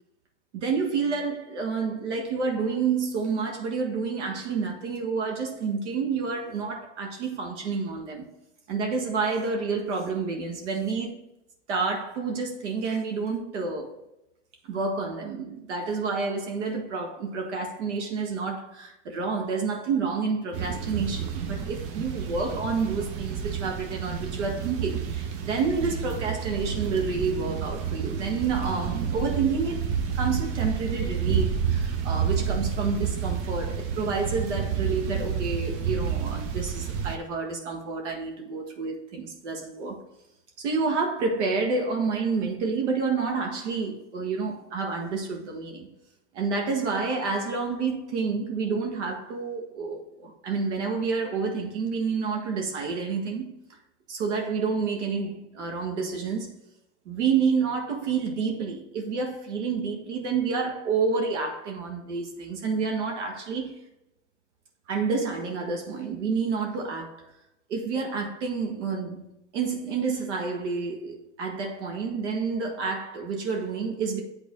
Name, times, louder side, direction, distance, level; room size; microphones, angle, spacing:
voice 1, 0.5-8.3 8.7-11.2 11.7-14.0 14.6-29.8 30.1-40.0 40.6-45.9 46.3-53.5 54.1-56.5 57.1-63.7 64.9-67.2 67.7-69.2 69.5-74.2, right 4 dB, 75° right, 1.7 m, -29 dB
nature ambience twig crack in middle, 20.5-37.2, right 7 dB, 55° right, 1.1 m, -30 dB
8.3 x 4.0 x 3.8 m
hypercardioid pair, 95°, 35 cm